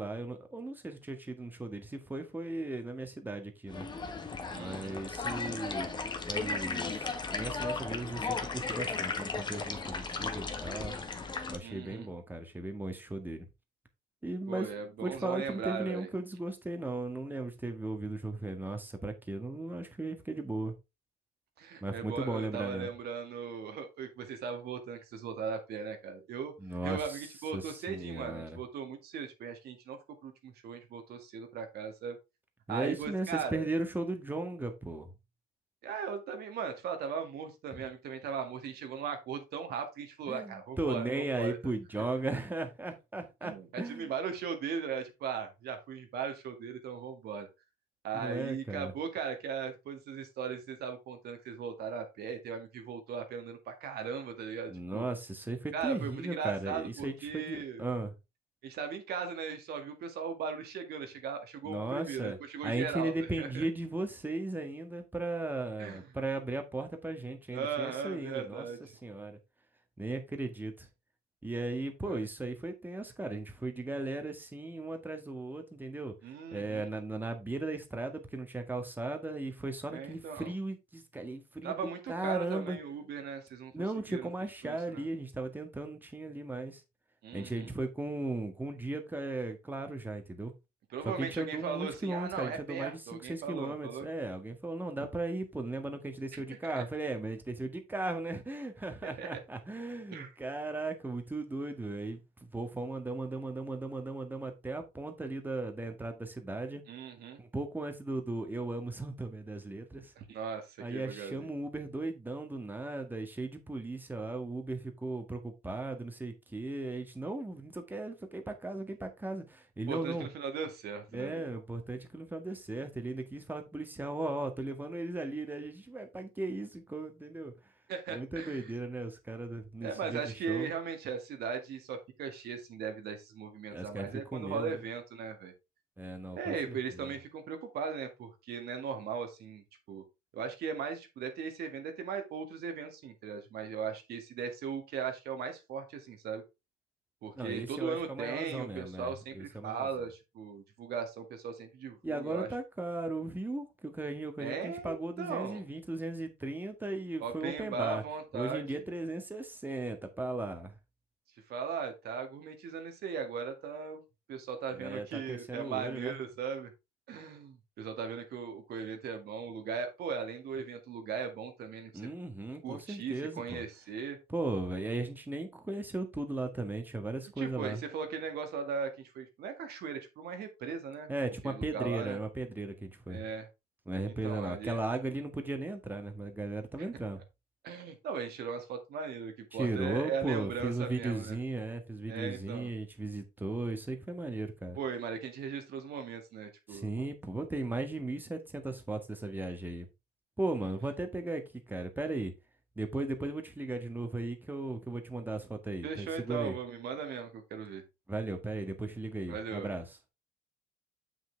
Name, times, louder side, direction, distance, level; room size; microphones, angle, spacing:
voice 1, 0.0-3.9 4.5-10.9 11.5-13.5 14.2-14.7 15.0-20.7 21.8-22.9 26.6-27.2 27.5-28.6 32.7-35.1 40.3-44.1 48.2-48.9 54.7-58.1 61.6-62.4 62.6-68.7 69.0-69.4 70.0-70.9 71.4-76.1 76.5-82.8 83.7-86.8 87.3-90.5 91.0-93.0 93.3-106.8 107.4-110.1 110.8-120.3 121.1-127.5 128.1-130.7 133.7-134.8 136.0-137.1 147.4-149.9 152.0-158.0 158.3-160.7 164.7-166.2 171.9-173.6 174.3-177.8 181.1-183.2 183.8-187.2 189.5-194.8 196.7-199.9 200.4-201.4 201.7-202.3 202.8-206.5 208.1-209.8, right 2 dB, 10° right, 1.6 m, -37 dB
sound 1, 3.7-11.5, left 4 dB, 25° left, 1.3 m, -36 dB
voice 2, 4.5-5.0 11.6-12.1 14.5-16.1 21.6-26.5 26.8-32.2 32.7-33.7 35.8-41.6 43.4-47.5 48.0-55.1 55.7-57.8 58.6-63.6 65.8-66.1 67.5-68.8 72.1-72.2 76.2-76.9 79.9-80.5 81.6-84.3 84.6-85.1 87.2-87.7 90.9-94.1 96.3-96.4 96.8-96.9 99.0-99.4 100.1-100.3 106.9-107.4 110.2-111.5 119.9-121.5 127.9-128.7 129.8-135.5 136.4-140.0 140.3-146.4 147.2-152.5 154.4-155.6 157.2-158.8 161.5-164.0 164.3-166.7 167.1-172.1 172.6-174.2 177.4-181.1 181.4-182.2 183.1-183.5 184.0-184.8 187.6-191.4 192.1-192.7 194.8-197.1 205.8-207.8 209.3-209.7, right 6 dB, 70° right, 1.9 m, -38 dB
7.4 x 6.1 x 3.4 m
cardioid pair, 110°, 17 cm